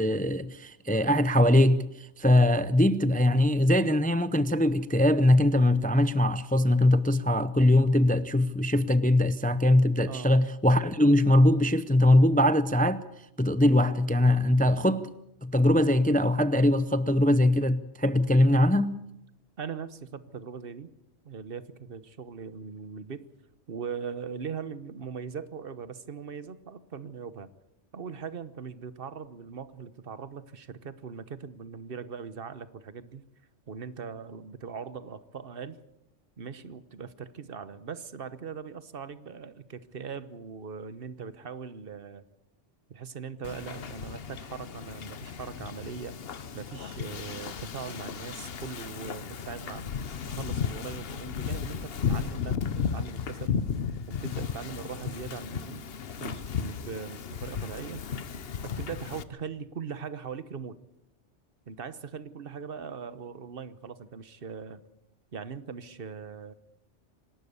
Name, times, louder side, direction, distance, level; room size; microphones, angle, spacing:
voice 1, 0.0-13.1 13.4-15.1 15.4-19.0, left 1 dB, 10° left, 0.4 m, -22 dB
voice 2, 10.0-10.4 19.6-20.9 21.2-23.3 23.7-27.5 27.9-33.3 33.7-35.8 36.4-42.2 42.9-46.1 46.5-49.9 50.2-53.6 54.1-55.8 56.2-58.0 58.6-60.8 61.7-64.8 65.3-66.5, right 6 dB, 55° right, 1.2 m, -40 dB
Wind / Ocean, 43.4-59.2, left 6 dB, 60° left, 1.1 m, -34 dB
26.5 x 12.5 x 8.2 m
omnidirectional pair, 1.2 m